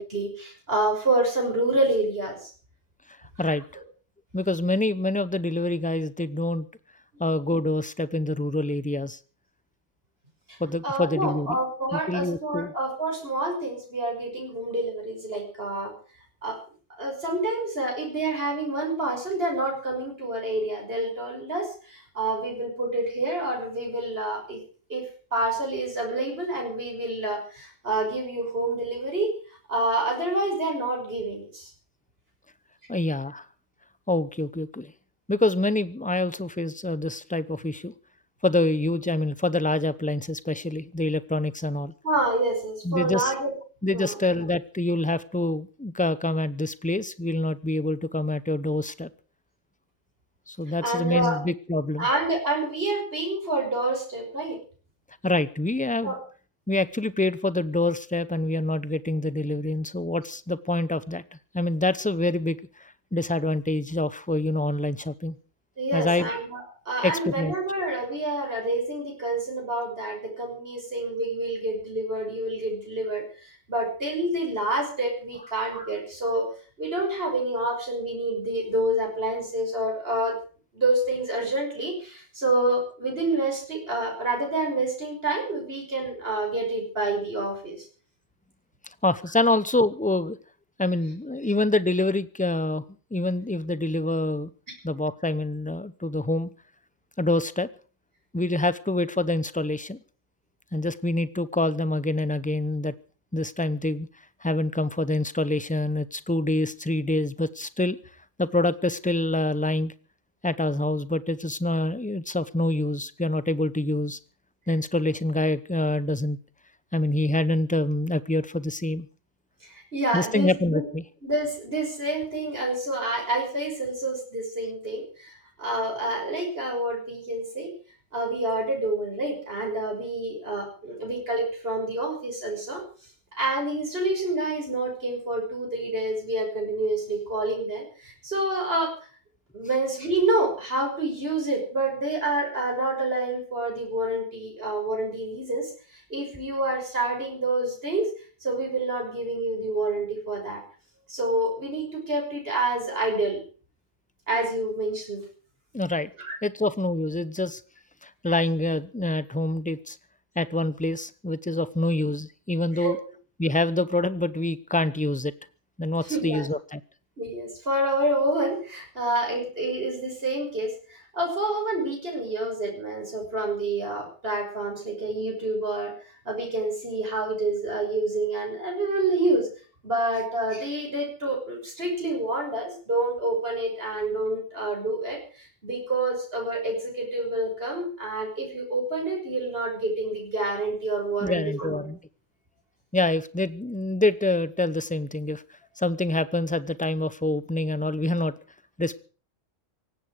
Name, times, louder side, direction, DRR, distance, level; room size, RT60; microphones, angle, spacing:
voice 1, 0.0-2.5 10.5-10.6 10.8-15.9 16.4-16.6 17.0-24.6 24.9-29.3 29.7-31.7 42.0-43.5 43.9-44.2 50.8-51.4 52.0-54.6 56.0-56.2 65.8-76.5 76.8-80.4 80.7-87.9 119.6-120.9 121.2-127.7 128.1-132.8 133.4-138.9 139.5-148.1 148.4-150.6 151.1-153.4 154.3-155.2 156.2-156.4 162.8-163.0 166.0-166.5 167.2-179.5 179.8-191.8, right 2 dB, 45° right, 1 dB, 6.4 m, -28 dB
voice 2, 4.3-6.7 7.2-9.2 10.6-11.6 11.9-12.7 32.9-33.4 34.1-34.9 35.3-37.9 38.4-41.9 42.8-43.3 43.8-49.1 50.5-52.1 55.2-56.1 56.7-61.2 61.5-65.3 65.9-66.3 67.0-67.5 89.0-90.4 90.8-92.8 93.1-94.5 94.8-96.5 97.2-97.7 98.3-100.0 100.7-102.9 103.3-104.1 104.4-108.0 108.4-109.9 110.4-114.2 114.7-116.4 116.9-119.1 120.1-121.0 155.7-156.1 156.4-157.6 158.0-160.0 160.4-163.0 163.4-165.3 165.8-166.8 191.2-192.0 192.9-195.4 195.8-198.3 198.8-199.0, left 2 dB, 10° left, 15 dB, 0.6 m, -26 dB
18.5 x 16.0 x 4.9 m, 0.39 s
omnidirectional pair, 1.3 m